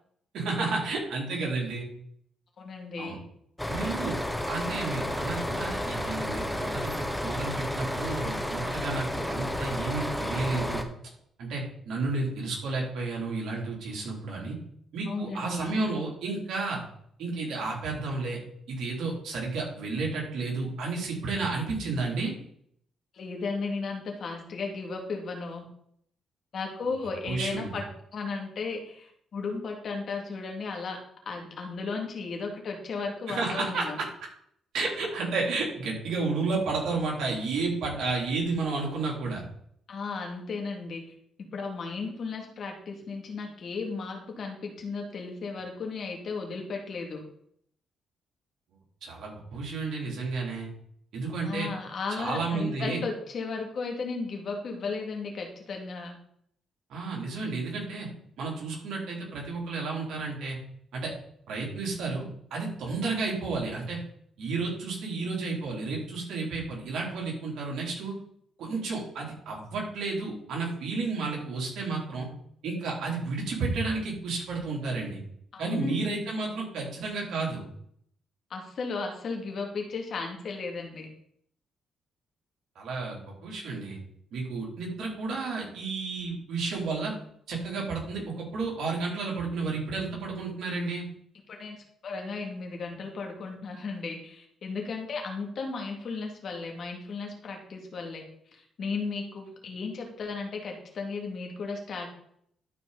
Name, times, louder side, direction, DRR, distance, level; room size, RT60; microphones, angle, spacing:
voice 1, 0.3-1.9 3.0-3.2 3.7-4.2 4.5-10.8 11.4-14.6 14.9-16.8 17.2-18.4 18.7-22.3 27.3-27.8 33.3-34.1 34.7-39.4 49.0-50.7 51.1-51.7 52.1-53.0 56.9-58.1 58.4-60.6 60.9-61.1 61.5-62.2 62.5-64.0 64.4-68.1 68.6-72.3 72.6-75.2 75.6-77.6 82.7-84.0 84.3-87.1 87.5-91.0, right 3 dB, 70° right, -2 dB, 3.4 m, -32 dB
voice 2, 2.6-3.2 15.1-15.7 23.1-25.6 26.5-27.8 28.1-31.0 31.3-34.0 39.9-41.0 41.5-47.2 51.4-56.2 75.5-75.9 78.5-81.1 91.5-91.8 92.0-98.2 98.5-102.1, left 4 dB, 55° left, 1 dB, 2.3 m, -35 dB
sound 1, 3.6-10.8, left 1 dB, 5° left, 1.1 m, -32 dB
12.0 x 4.9 x 4.1 m, 0.67 s
cardioid pair, 90°, 0 cm